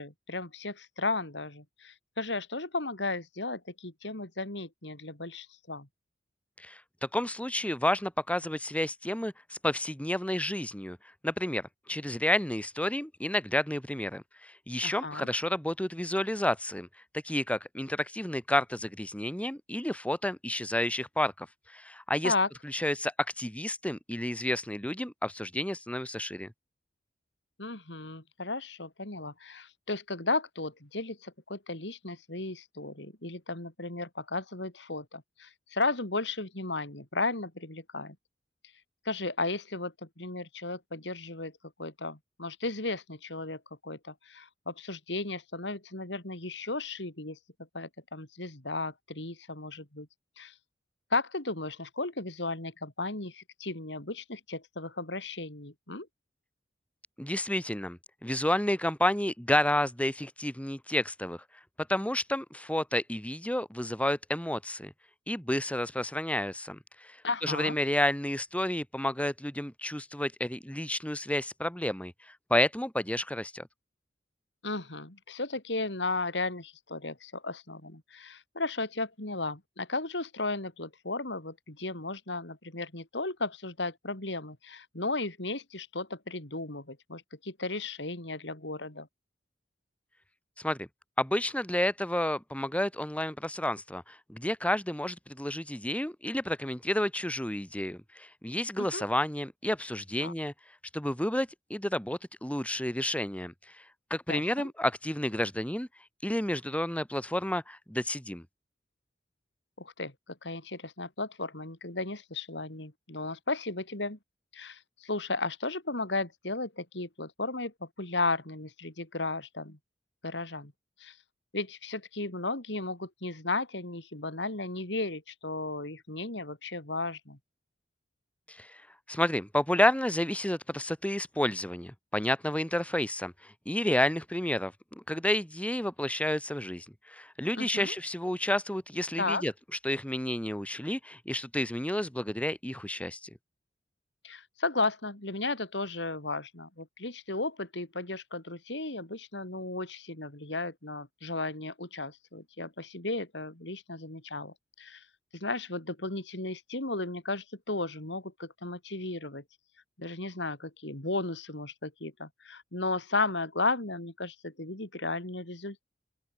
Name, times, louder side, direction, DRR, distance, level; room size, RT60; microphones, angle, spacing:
voice 1, 0.0-5.9 14.8-15.3 22.2-22.5 27.6-38.2 39.1-41.5 41.8-47.4 47.7-50.1 50.4-50.5 51.1-56.1 67.2-67.8 74.6-89.1 98.8-99.0 100.2-100.3 104.3-104.7 109.8-110.1 110.4-114.2 114.5-119.8 120.2-120.7 121.0-121.2 121.5-127.4 137.5-137.9 139.2-139.4 144.2-155.0 155.3-159.4 160.0-165.8, left 3 dB, 70° left, 4.2 m, -34 dB
voice 2, 7.1-11.0 11.2-16.9 17.2-22.3 22.6-26.5 57.2-61.4 61.8-64.9 65.3-67.2 67.4-73.7 90.6-90.9 91.2-100.5 100.9-103.8 104.1-105.9 106.2-108.4 128.5-128.8 129.1-134.7 135.1-139.5 139.8-143.3, left 1 dB, 10° left, 4.1 m, -30 dB
open air
head